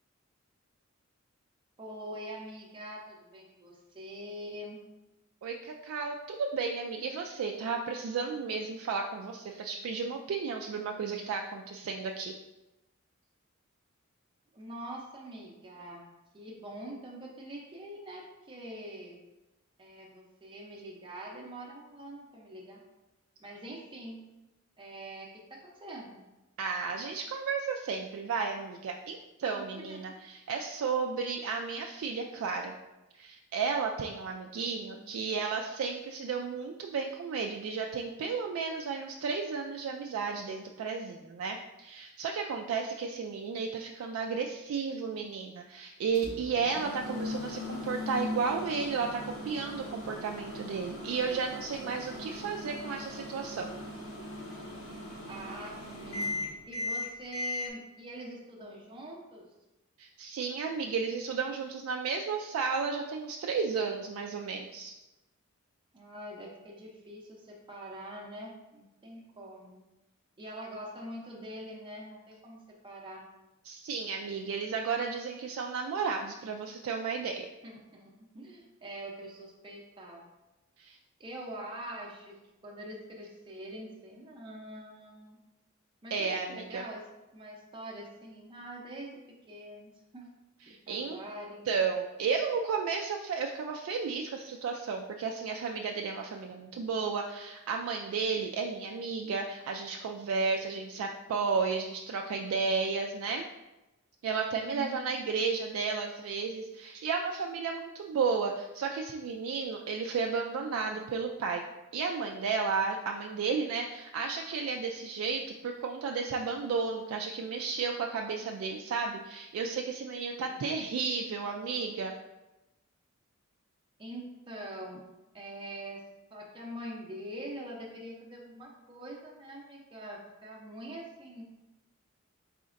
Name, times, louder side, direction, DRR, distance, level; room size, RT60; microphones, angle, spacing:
voice 1, 1.8-4.8 14.5-19.1 19.8-22.8 23.4-24.2 24.8-26.2 29.6-30.2 34.6-35.4 55.3-56.3 56.7-59.5 65.9-69.8 70.4-73.2 77.6-80.3 80.8-80.9 81.2-85.4 86.0-87.0 87.3-90.3 90.7-91.7 104.5-105.0 120.4-120.6 124.0-125.0 125.3-126.0 126.3-131.4, right 1 dB, 25° right, -2 dB, 0.6 m, -44 dB
voice 2, 5.4-12.3 26.6-32.7 33.1-53.7 60.0-64.9 73.6-77.5 80.8-81.0 86.1-86.8 90.7-91.2 91.7-103.4 104.2-111.6 111.9-122.1, right 5 dB, 80° right, 2 dB, 0.3 m, -33 dB
Microwave oven, 46.1-57.7, left 2 dB, 80° left, 1.5 m, -39 dB
4.1 x 3.9 x 2.4 m, 1.0 s
head